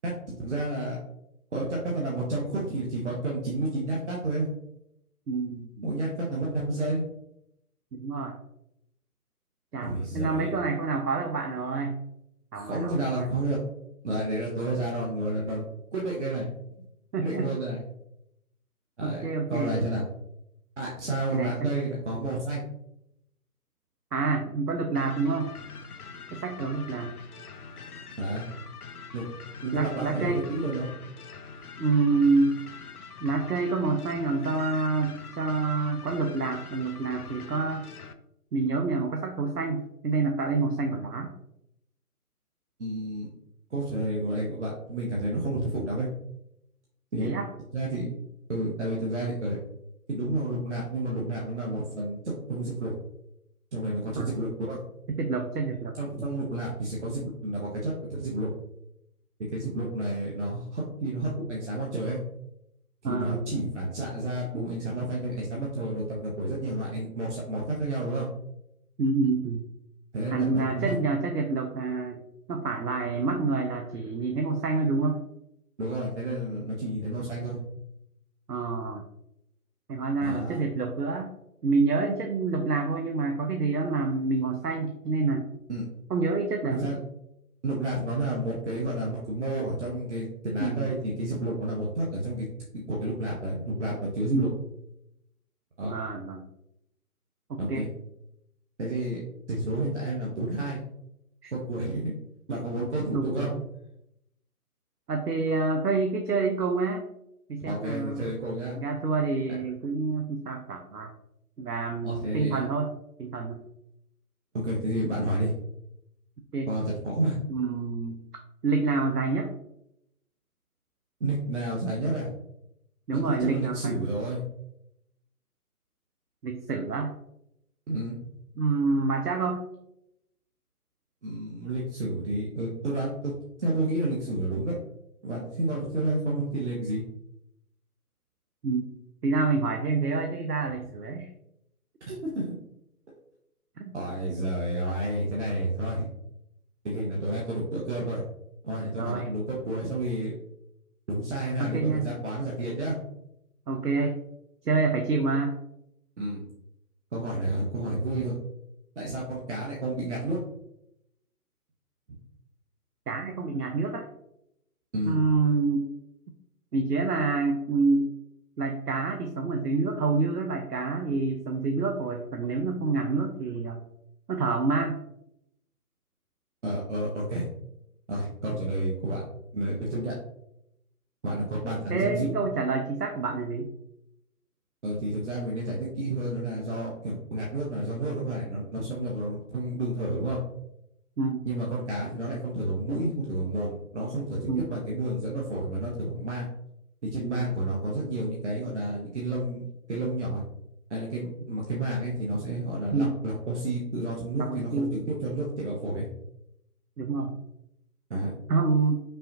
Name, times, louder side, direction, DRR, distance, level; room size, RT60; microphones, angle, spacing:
voice 1, 0.0-1.0 1.5-4.5 5.8-7.0 9.8-10.6 12.5-13.6 14.0-15.6 15.9-16.5 17.2-17.8 19.0-20.1 20.8-22.6 28.2-28.5 29.1-29.2 29.6-30.9 42.8-43.3 43.7-46.1 47.1-47.3 47.7-48.1 48.5-49.6 50.1-52.9 53.7-54.8 56.0-58.5 59.5-62.2 63.0-68.3 70.1-71.0 75.8-77.6 80.2-80.6 85.7-85.8 86.7-87.0 87.6-92.5 92.7-94.5 95.8-95.9 97.6-97.9 98.8-99.2 99.5-100.8 101.5-102.1 102.5-103.5 107.7-108.8 112.0-112.6 114.5-115.5 116.7-117.4 121.2-122.3 123.1-124.4 127.9-128.2 131.2-133.3 133.6-134.7 135.2-137.0 142.1-142.5 143.9-146.1 146.8-148.2 148.6-150.4 151.1-153.0 156.2-156.4 157.1-158.4 159.0-160.4 164.9-165.2 176.6-177.5 178.1-179.2 179.5-180.2 181.2-182.3 184.8-190.4 191.4-196.5 197.0-200.4 200.9-206.1 208.1-208.3, right 1 dB, 50° right, -3 dB, 0.8 m, -30 dB
voice 2, 5.3-5.7 7.9-8.4 9.7-12.0 12.5-13.3 17.1-17.5 19.0-19.7 21.3-21.7 24.1-25.5 26.3-27.2 29.7-30.4 31.8-32.6 33.2-37.9 38.5-41.3 47.2-47.5 54.2-54.3 55.1-55.9 63.0-63.4 69.0-69.6 70.3-72.2 72.5-75.2 78.5-79.0 79.9-81.3 81.6-85.5 86.1-86.9 90.6-90.9 94.3-94.5 95.9-96.4 97.5-97.9 101.4-101.5 103.1-103.6 105.1-107.0 107.5-108.3 108.8-111.1 111.6-112.9 113.2-113.6 116.5-116.7 117.5-118.2 118.6-119.5 123.1-124.1 126.4-127.1 128.6-129.6 138.6-141.3 143.8-144.0 149.0-149.3 151.6-152.1 153.7-154.2 154.6-155.6 163.1-164.1 165.0-165.9 166.7-168.1 168.6-173.8 174.3-175.0 181.9-183.7 191.2-191.5 194.5-194.7 197.2-197.5 202.9-203.1 204.3-205.0 207.0-207.4 208.5-209.0, right 4 dB, 90° right, 4 dB, 0.6 m, -27 dB
sound 1, 24.9-38.1, left 5 dB, 80° left, 0.6 m, -44 dB
5.5 x 2.4 x 2.6 m, 0.81 s
figure-of-eight pair, 150°, 45 cm